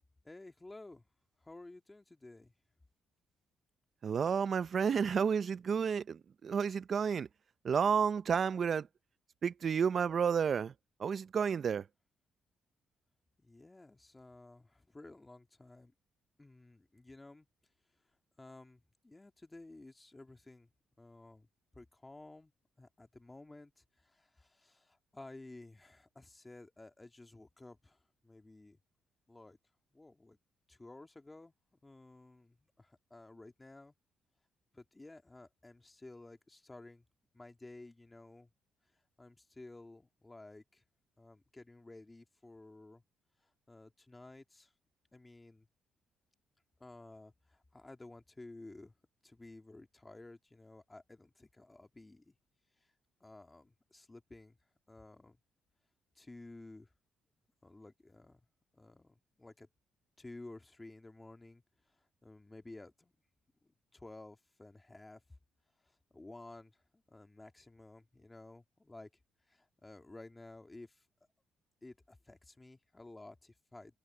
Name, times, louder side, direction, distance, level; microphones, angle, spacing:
voice 1, 0.2-1.0 1.4-2.5 13.4-15.9 16.4-17.5 18.4-20.7 21.0-21.5 21.7-22.5 22.8-28.8 29.3-29.6 29.9-30.4 30.7-31.5 31.8-33.9 34.7-37.0 37.3-38.5 39.2-40.8 41.2-43.0 43.7-44.7 45.1-45.7 46.8-48.9 49.2-52.3 53.2-54.6 54.9-55.4 56.2-56.9 57.6-58.4 58.7-59.7 60.2-61.6 62.2-63.1 63.9-65.2 65.9-69.1 69.5-71.0 71.8-74.0, left 2 dB, 15° left, 2.2 m, -54 dB
voice 2, 4.0-7.3 7.6-8.9 9.4-10.7 11.0-11.8, right 7 dB, 50° right, 0.6 m, -31 dB
cardioid pair, 90°, 0 cm